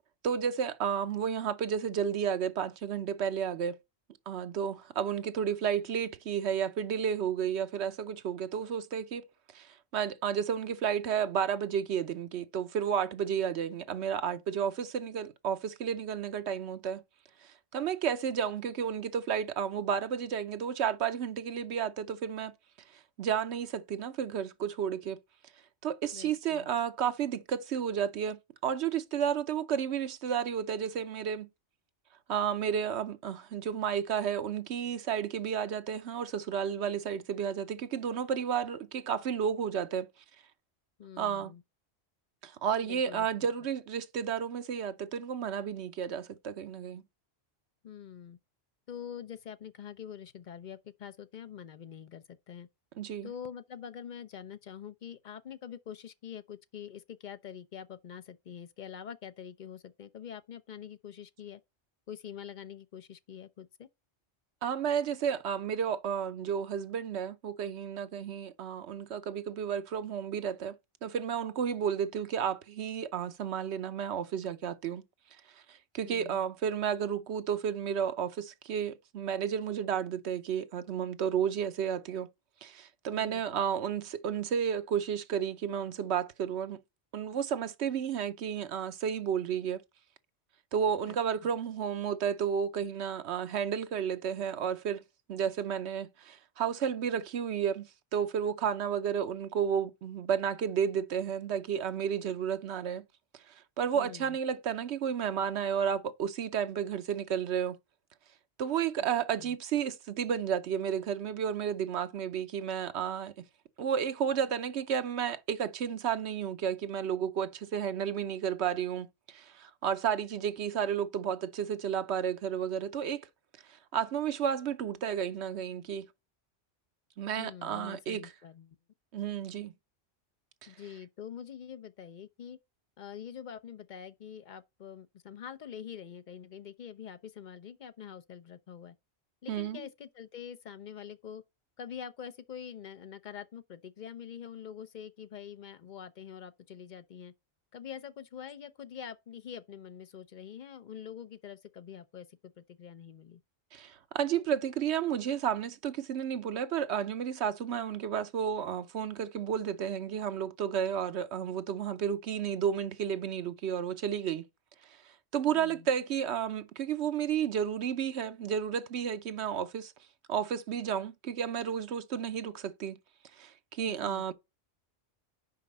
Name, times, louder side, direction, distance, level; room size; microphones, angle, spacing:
voice 1, 0.2-3.7 4.3-9.3 9.5-17.0 17.4-22.5 23.2-25.2 25.8-31.5 32.3-40.1 41.2-41.5 42.4-47.0 53.0-53.3 64.6-75.0 75.7-82.3 82.6-86.8 87.1-89.8 90.7-95.0 95.3-103.0 103.8-107.8 108.6-113.3 113.8-123.2 123.7-126.1 127.2-128.3 129.1-129.7 130.6-130.7 139.5-139.9 153.7-164.4 165.3-169.9 170.3-173.0 173.4-174.3, right 8 dB, 75° right, 1.0 m, -32 dB
voice 2, 26.1-26.7 41.0-41.6 42.8-43.5 47.8-48.4 48.9-52.7 53.2-61.6 62.1-63.9 76.0-76.4 83.1-83.6 91.1-91.2 103.9-104.4 109.4-109.6 127.4-128.8 130.7-132.6 133.0-139.0 139.4-141.4 141.8-147.3 147.7-153.4 165.5-165.9 173.9-174.2, left 8 dB, 50° left, 0.7 m, -45 dB
5.5 x 5.1 x 6.5 m
omnidirectional pair, 1.2 m